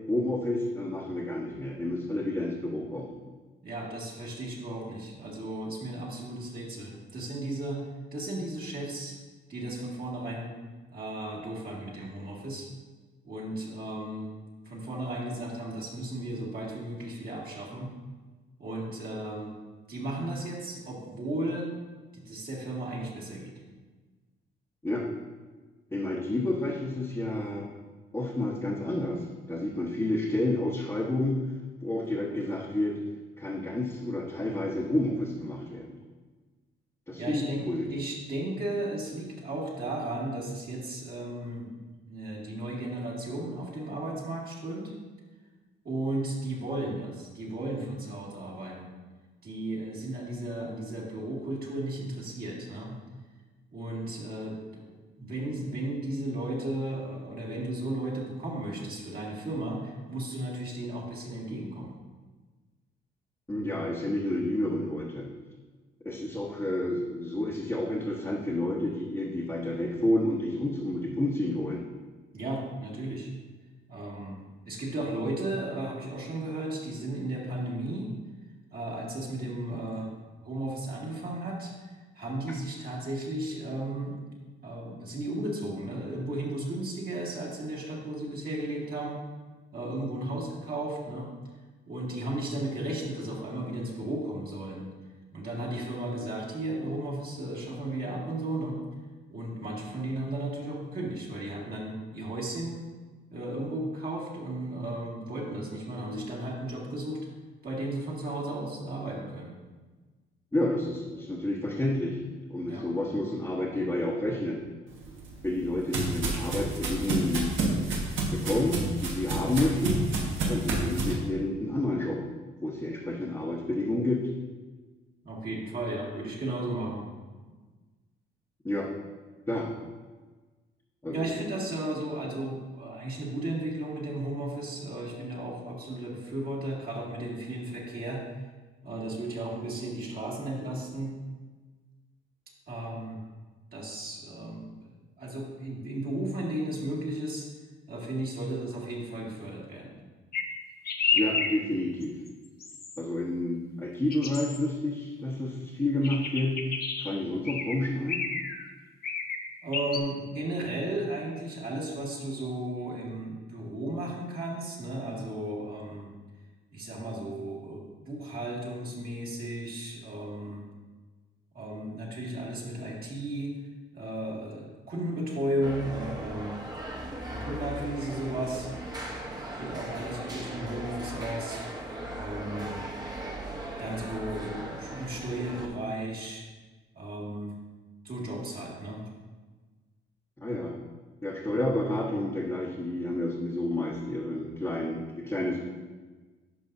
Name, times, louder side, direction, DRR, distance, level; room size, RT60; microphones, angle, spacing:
voice 1, 0.1-3.1 24.8-25.0 25.9-27.7 28.1-31.4 31.8-33.0 33.4-35.9 37.1-38.0 63.5-65.3 66.0-71.8 110.5-112.2 112.5-114.6 115.4-117.5 118.3-120.0 120.5-122.2 122.6-124.2 128.6-128.9 129.5-129.7 131.0-131.3 151.1-152.2 153.0-156.6 157.0-158.2 190.4-190.7 191.2-195.6, left 1 dB, 15° left, -5 dB, 1.1 m, -30 dB
voice 2, 3.6-7.8 8.1-9.2 9.5-10.5 10.9-12.7 13.2-14.3 14.7-17.9 18.6-19.5 19.9-21.7 22.1-23.5 37.2-41.7 42.1-44.9 45.8-48.9 49.4-53.0 53.7-54.9 55.2-62.0 72.3-73.3 73.9-78.1 78.7-80.1 80.4-84.2 84.6-89.2 89.7-91.3 91.9-94.9 95.3-98.8 99.3-102.8 103.3-107.3 107.6-109.5 112.7-112.9 125.2-127.1 131.1-138.3 138.8-141.1 142.7-143.2 143.7-144.8 145.2-147.5 147.9-150.0 159.6-166.1 166.7-170.7 171.5-173.5 173.9-176.6 177.3-178.7 179.6-181.6 182.2-182.8 183.8-186.4 186.9-187.6 188.0-189.0, right 1 dB, 50° right, -4 dB, 2.1 m, -35 dB
sound 1, 115.0-121.1, right 2 dB, 75° right, 1.6 m, -30 dB
sound 2, 150.3-150.5 150.9-151.5 152.0-152.3 152.6-153.0 154.1-154.6 156.0-157.1 157.5-157.8 158.1-158.7 159.0-159.4 159.7-160.0, left 5 dB, 50° left, 0.8 m, -30 dB
sound 3, 175.6-185.7, right 1 dB, 20° right, 1.1 m, -38 dB
10.5 x 5.5 x 2.7 m, 1.3 s
cardioid pair, 90°, 20 cm